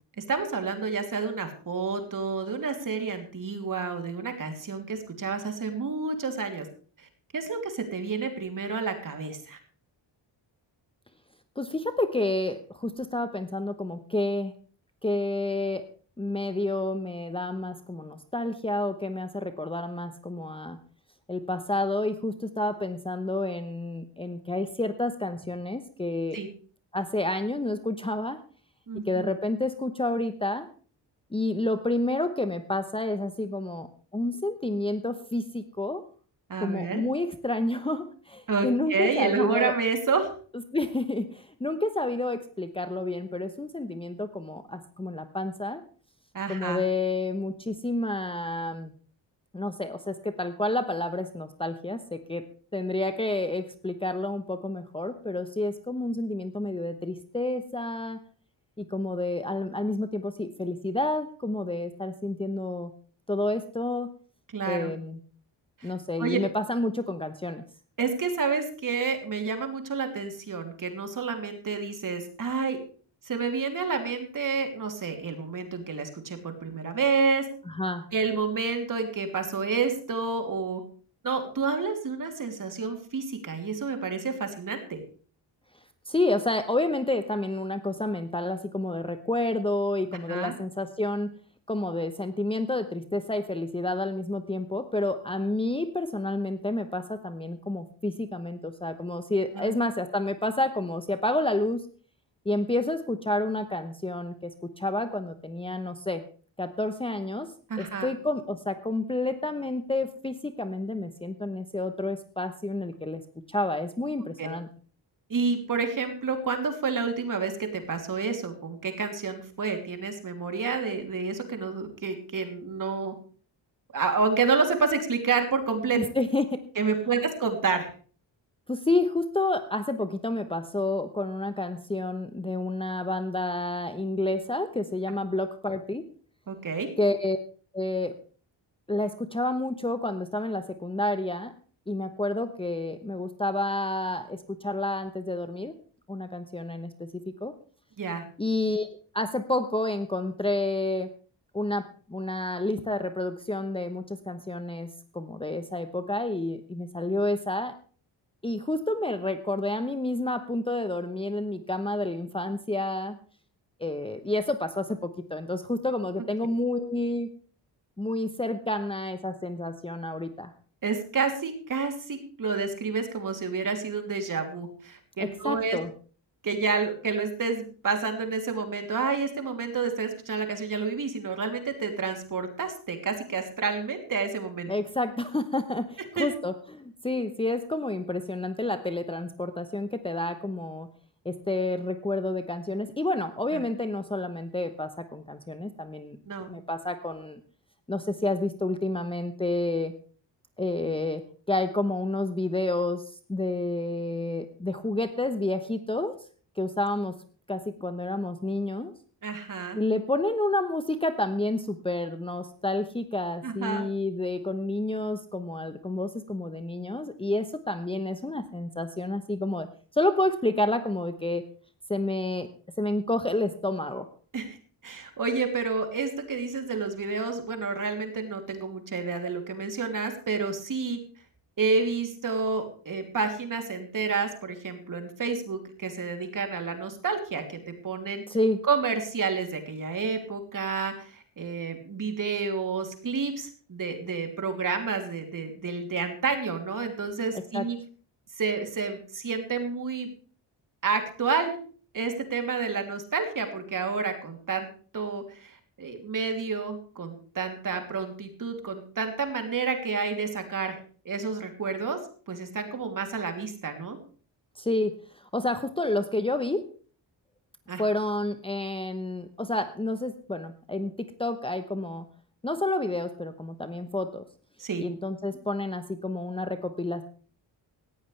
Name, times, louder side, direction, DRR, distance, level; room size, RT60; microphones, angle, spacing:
voice 1, 0.2-6.7 7.0-7.1 7.3-9.6 26.3-26.5 28.9-29.3 36.5-37.0 38.5-40.3 46.3-46.8 64.5-64.9 65.8-65.9 66.2-66.4 68.0-72.8 73.2-77.5 78.1-80.8 81.2-85.0 90.3-90.5 99.5-99.7 107.7-108.1 114.4-114.5 115.3-123.1 123.9-126.0 126.8-127.9 136.5-136.9 148.0-148.2 170.8-175.8 176.4-184.7 186.2-186.3 193.5-193.6 196.3-196.5 209.2-209.8 213.4-213.9 224.3-224.6 224.8-231.0 231.6-238.2 238.7-247.8 248.4-250.1 250.8-251.6 251.9-254.7 254.9-260.8 261.0-262.0 262.3-264.0 267.7-267.8 274.6-274.8, right 5 dB, 45° right, 5 dB, 3.0 m, -29 dB
voice 2, 11.6-14.5 15.0-15.9 16.2-20.8 21.3-26.4 26.9-28.4 29.0-30.7 31.3-33.9 34.1-36.0 36.6-39.7 40.7-45.8 46.5-48.9 49.5-52.4 52.7-58.2 58.8-62.9 63.3-64.1 64.7-65.2 65.8-67.6 77.7-78.0 86.1-91.3 91.7-101.9 102.4-104.5 104.8-106.2 106.6-113.2 113.5-114.7 125.9-126.6 128.7-136.1 137.0-137.4 137.7-138.2 138.9-141.5 141.9-145.7 146.1-147.1 147.4-147.5 148.4-148.9 149.1-151.1 151.5-154.9 155.1-157.7 158.4-163.2 163.8-167.3 168.0-170.5 175.2-175.9 184.7-190.9 191.2-196.2 196.5-197.4 197.9-199.9 200.6-201.2 201.5-206.1 206.6-207.1 207.5-208.9 209.8-219.7 219.9-221.4 221.9-222.5 222.8-224.1 238.3-238.6 247.5-247.7 264.6-266.6 267.8-272.0 272.4-274.2 274.8-277.0, left 2 dB, 10° left, 9 dB, 0.9 m, -29 dB
18.5 x 15.0 x 3.3 m, 0.41 s
wide cardioid pair, 175°, 45 cm